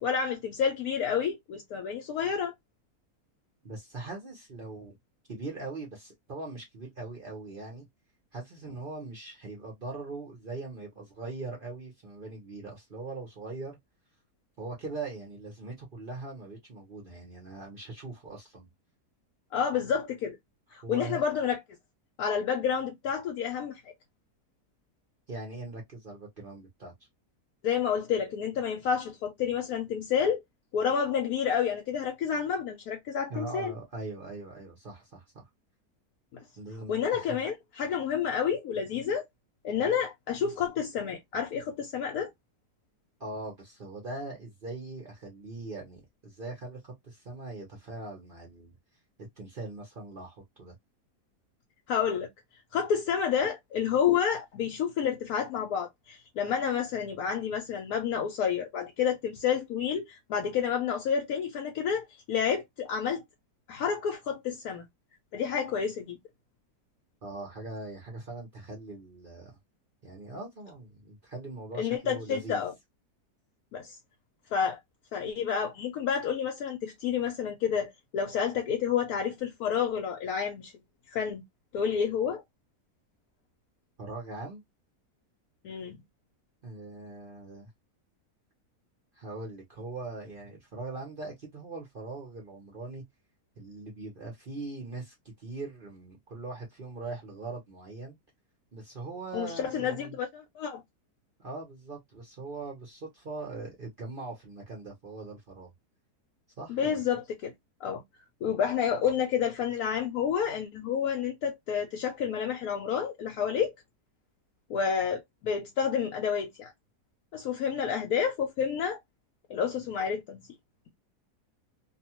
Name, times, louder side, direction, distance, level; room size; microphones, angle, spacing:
voice 1, 0.0-2.5 19.5-20.4 20.7-21.6 22.2-23.9 27.6-30.4 30.7-33.7 36.3-36.4 36.9-39.2 39.6-42.3 51.9-52.3 52.7-63.2 63.7-64.9 65.3-66.2 71.8-72.7 73.7-74.0 74.5-74.8 75.1-80.7 81.1-81.4 81.7-82.4 85.6-86.0 99.3-100.8 106.7-107.5 107.8-108.0 108.4-113.7 114.7-116.7 117.3-119.0 119.5-120.4, left 7 dB, 75° left, 1.1 m, -29 dB
voice 2, 3.6-5.0 5.3-7.9 8.3-13.8 14.6-18.7 20.7-21.2 25.3-26.9 33.3-35.5 36.6-37.4 43.2-48.7 49.4-50.7 67.2-69.6 70.0-72.6 84.0-84.6 86.6-87.7 89.1-93.0 93.6-98.2 98.7-100.2 101.4-105.7 106.6-107.0, right 3 dB, 45° right, 0.8 m, -41 dB
2.7 x 2.2 x 2.8 m
omnidirectional pair, 1.7 m